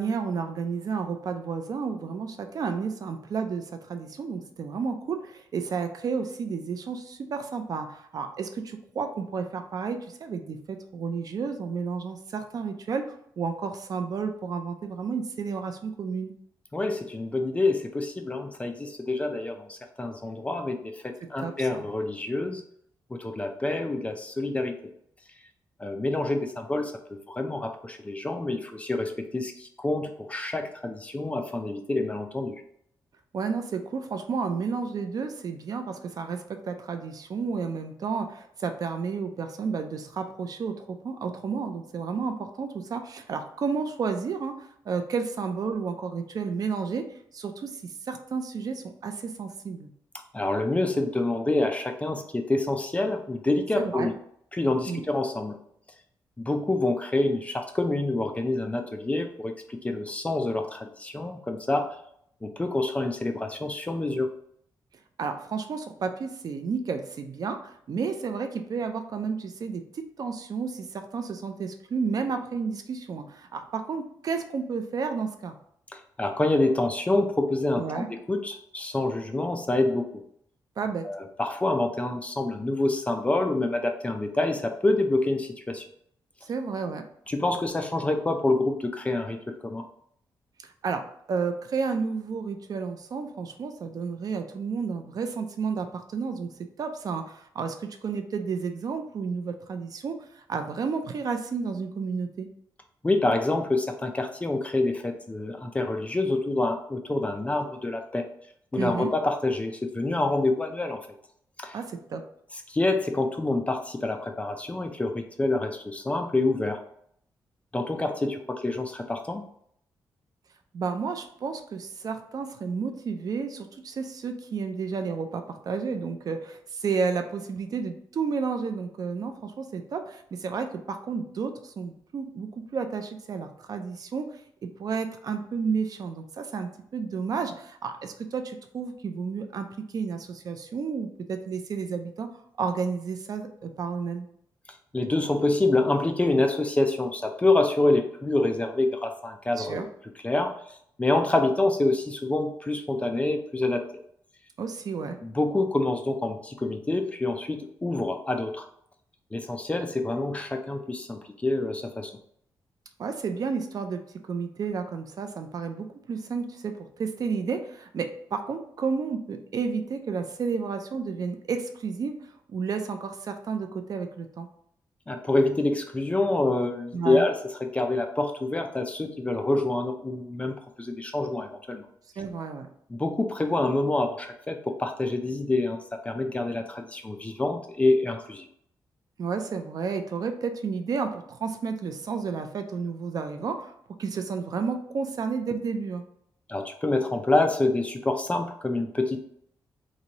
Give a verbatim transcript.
Hier, on a organisé un repas de voisins où vraiment chacun a amené son- un plat de sa tradition, donc c'était vraiment cool et ça a créé aussi des échanges super sympas. Alors, est-ce que tu crois qu'on pourrait faire pareil, tu sais, avec des fêtes religieuses en mélangeant certains rituels ou encore symboles pour inventer vraiment une célébration commune? Oui, c'est une bonne idée et c'est possible, hein. Ça existe déjà d'ailleurs dans certains endroits avec des fêtes C'est top ça. interreligieuses autour de la paix ou de la solidarité. Heu, mélanger des symboles, ça peut vraiment rapprocher les gens, mais il faut aussi respecter ce qui compte pour chaque tradition afin d'éviter les malentendus. Ouais, non, c'est cool. Franchement, un mélange des deux, c'est bien parce que ça respecte la tradition et en même temps, ça permet aux personnes, bah, de se rapprocher autrement autrement. Donc, c'est vraiment important tout ça. Alors, comment choisir, hein, heu, quel symbole ou encore rituel mélanger, surtout si certains sujets sont assez sensibles? Alors le mieux, c'est de demander à chacun ce qui est essentiel ou délicat C'est pour vrai. lui, puis d'en Mmh. discuter ensemble. Beaucoup vont créer une charte commune ou organisent un atelier pour expliquer le sens de leur tradition. Comme ça, on peut construire une célébration sur mesure. Alors franchement, sur papier, c'est nickel, c'est bien, mais c'est vrai qu'il peut y avoir quand même, tu sais, des petites tensions si certains se sentent exclus, même après une discussion, hein. Alors par contre, qu'est-ce qu'on peut faire dans ce cas? Alors quand il y a des tensions, proposer un temps Ouais, d'écoute sans jugement, ça aide beaucoup. pas bête. Euh, Parfois, inventer ensemble un nouveau symbole ou même adapter un détail, ça peut débloquer une situation. C'est vrai, ouais. Tu penses que ça changerait quoi pour le groupe de créer un rituel commun? Alors, heu, créer un nouveau rituel ensemble, franchement, ça donnerait à tout le monde un vrai sentiment d'appartenance, donc c'est top ça, hein. Alors est-ce que tu connais peut-être des exemples où une nouvelle tradition a vraiment pris racine dans une communauté? Oui, par exemple, certains quartiers ont créé des fêtes euh, interreligieuses autour d'un autour d'un arbre de la paix ou d'un repas Mmh. partagé. C'est devenu un rendez-vous annuel en fait. Ah, c'est top. Ce qui aide, c'est quand tout le monde participe à la préparation et que le rituel reste simple et ouvert. Dans ton quartier, tu crois que les gens seraient partants? Bah, moi, je pense que certains seraient motivés, surtout, tu sais, ceux qui aiment déjà les repas partagés. Donc, heu, c'est, heu, la possibilité de tout mélanger. Donc, heu, non, franchement, c'est top. Mais c'est vrai que, par contre, d'autres sont plus beaucoup plus attachés, tu sais, à leur tradition et pourraient être un peu méfiants. Donc ça, c'est un petit peu dommage. Alors, est-ce que toi, tu trouves qu'il vaut mieux impliquer une association ou peut-être laisser les habitants organiser ça, heu, par eux-mêmes? Les deux sont possibles. Impliquer une association, ça peut rassurer les plus réservés grâce à un cadre Sûr. plus clair, mais entre habitants, c'est aussi souvent plus spontané, plus adapté. Aussi, ouais. Beaucoup commencent donc en petit comité, puis ensuite ouvrent à d'autres. L'essentiel, c'est vraiment que chacun puisse s'impliquer euh, à sa façon. Ouais, c'est bien l'histoire de petits comités là comme ça, ça me paraît beaucoup plus simple, tu sais, pour tester l'idée. Mais par contre, comment on peut éviter que la célébration devienne exclusive ou laisse encore certains de côté avec le temps? Ah, pour éviter l'exclusion, euh, Ouais, l'idéal, ce serait de garder la porte ouverte à ceux qui veulent rejoindre ou même proposer des changements éventuellement. c'est vrai, ouais. Beaucoup prévoient un moment avant chaque fête pour partager des idées, hein. Ça permet de garder la tradition vivante et inclusive. Ouais, c'est vrai. Et tu aurais peut-être une idée hein, pour transmettre le sens de la fête aux nouveaux arrivants pour qu'ils se sentent vraiment concernés dès le début, hein. Alors tu peux mettre en place des supports simples comme une petite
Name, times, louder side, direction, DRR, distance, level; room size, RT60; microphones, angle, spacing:
voice 1, 0.0-16.3 21.4-21.8 33.3-47.7 48.1-49.9 53.7-54.1 54.9-55.0 65.2-75.6 77.8-78.1 80.8-81.1 86.4-87.0 90.6-102.5 108.8-109.1 111.7-112.2 120.7-134.3 134.8-139.7 139.9-142.3 142.6-144.3 149.6-149.9 154.6-155.2 163.0-164.0 164.3-172.2 172.5-174.5 176.9-177.2 182.2-182.7 189.2-193.7 194.0-196.0, right 5 dB, 55° right, 7 dB, 0.4 m, -31 dB
voice 2, 16.7-22.6 23.2-24.7 25.8-32.6 50.3-54.1 54.5-55.6 56.4-59.5 59.8-61.9 62.4-64.3 76.2-80.0 81.0-85.8 87.3-89.4 89.6-89.8 103.0-108.2 108.7-111.0 111.6-111.8 112.7-116.8 117.7-119.4 144.9-149.8 150.2-150.5 151.0-153.8 155.2-158.7 159.3-162.1 175.1-181.9 182.9-185.8 186.1-188.5 196.5-199.2, left 2 dB, 15° left, 5 dB, 0.4 m, -27 dB
3.0 x 2.6 x 3.9 m, 0.69 s
cardioid pair, 110°, 8 cm